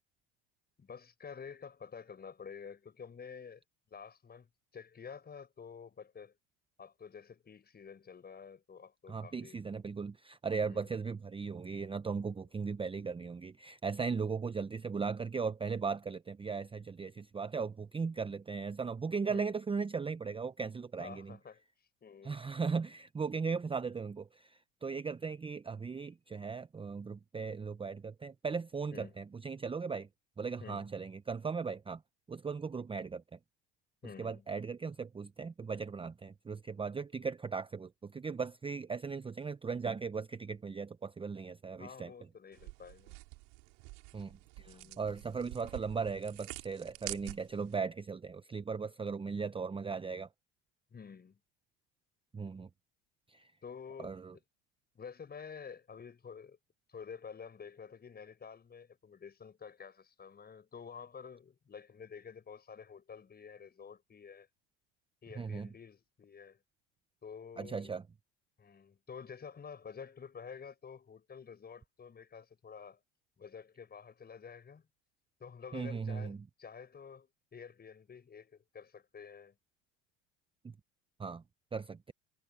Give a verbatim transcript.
बस का रेट अब पता करना पड़ेगा, क्योंकि हमने लास्ट मंथ चेक किया था तो, बट अब तो जैसे पीक सीजन चल रहा है तो अब तो हाँ पीक काफी। सीजन है बिल्कुल। अरे यार हम्म। बसेस भी भरी होंगी ना, तो हमको बुकिंग भी पहले ही करनी होगी। ऐसा इन लोगों को जल्दी से बुला करके और पहले बात कर लेते हैं, भैया ऐसा है जल्दी, ऐसी सी बात है, और बुकिंग कर लेते हैं। ऐसा ना बुकिंग कर लेंगे तो फिर उन्हें चलना ही पड़ेगा, वो कैंसिल तो हाँ कराएंगे नहीं। हाँ। हम्म। बुकिंग करके फंसा देते हैं उनको। तो ये करते हैं कि अभी जो है ग्रुप पे लोग को ऐड करते हैं, पहले फोन हम्म। करते हैं, पूछेंगे चलोगे भाई, बोलेगा हाँ हम्म। चलेंगे, कंफर्म है भाई, हाँ। उसके बाद उनको ग्रुप में ऐड करते हैं। उसके हम्म। बाद ऐड करके उनसे पूछते हैं, फिर बजट बनाते हैं, फिर उसके बाद जो टिकट फटाक से पूछते, क्योंकि बस भी ऐसे नहीं सोचेंगे ना, तुरंत जाके बस की टिकट मिल जाए, तो पॉसिबल नहीं है ऐसा अभी हाँ, इस टाइम वो पे। तो नहीं मिल पाएगा। हम्म। हम्म। और सफर भी थोड़ा सा लंबा रहेगा बस से, ऐसा भी नहीं किया चलो बैठ के चलते हैं, स्लीपर बस अगर वो मिल जाए तो और मजा आ जाएगा। हम्म। हम्म हम्म। तो और वैसे मैं अभी थोड़े थोड़ी देर पहले हम देख रहे थे कि नैनीताल में एकोमोडेशन का क्या सिस्टम है, तो वहाँ पर लाइक हमने देखे थे बहुत सारे होटल भी है, रिजॉर्ट भी है, हम्म हम्म। एयरबीएनबी भी है। तो अच्छा अच्छा। हम्म, तो जैसे अपना बजट ट्रिप रहेगा तो होटल रिजॉर्ट तो मेरे ख्याल से थोड़ा बजट के बाहर चला जाएगा। तो हम लोग हम्म अगर हम्म चाहे हम्म चाहे तो एयरबीएनबी एक कर सकते हैं। हम्म। हाँ कर सकते हैं।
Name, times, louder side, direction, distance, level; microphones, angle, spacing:
voice 1, 0.8-3.6 3.9-6.4 6.8-9.6 10.7-10.9 19.3-19.6 21.0-21.6 22.0-22.5 28.9-29.2 30.6-30.9 34.0-34.5 41.8-43.2 44.6-45.1 50.9-51.4 53.6-54.2 55.0-56.6 56.9-64.5 65.2-66.6 67.2-67.9 68.6-73.0 73.4-74.9 75.4-79.5, left 6 dB, 25° left, 6.8 m, -50 dB
voice 2, 9.1-21.4 22.2-30.1 30.4-32.0 32.3-33.2 34.2-42.1 44.1-50.3 52.3-52.7 53.3-53.5 54.0-54.3 65.4-65.7 67.6-68.0 75.7-76.4 80.6-80.7 81.2-81.4 81.7-82.1, right 5 dB, 15° right, 0.8 m, -37 dB
sound 1, 42.5-47.8, right 26 dB, 70° right, 5.9 m, -48 dB
supercardioid pair, 95°, 35 cm